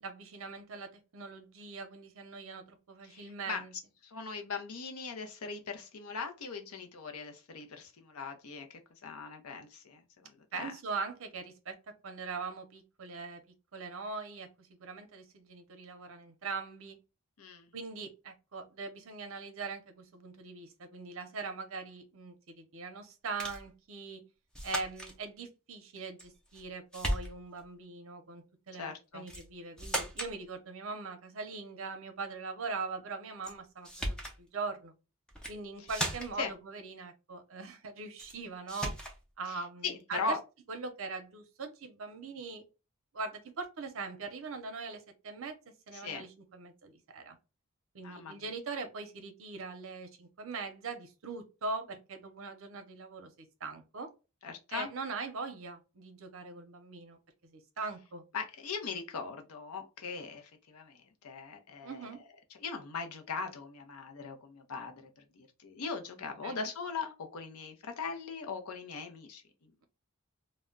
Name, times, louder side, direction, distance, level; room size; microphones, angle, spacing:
voice 1, 0.0-3.7 10.5-11.8 12.0-13.4 13.7-17.0 17.7-24.2 24.6-34.9 35.5-38.9 39.4-40.4 40.7-42.6 43.1-45.6 45.9-47.4 47.9-54.1 54.7-57.2 57.4-58.2 61.8-62.2 66.4-66.7, right 4 dB, 65° right, 0.6 m, -41 dB
voice 2, 3.0-3.6 4.0-10.7 17.4-17.7 28.7-29.2 36.4-36.5 39.5-40.4 45.9-46.2 48.0-48.5 54.4-54.9 58.3-62.2 62.6-69.7, left 4 dB, 80° left, 0.6 m, -40 dB
sound 1, 23.4-23.7 24.5-25.2 26.2-26.7 26.9-27.6 29.3-29.5 29.8-30.4 33.4-33.5 33.8-34.4 35.3-35.6 35.9-36.5 38.2-38.4 38.7-39.2, equal, 5° left, 0.4 m, -36 dB
2.2 x 2.1 x 3.6 m
head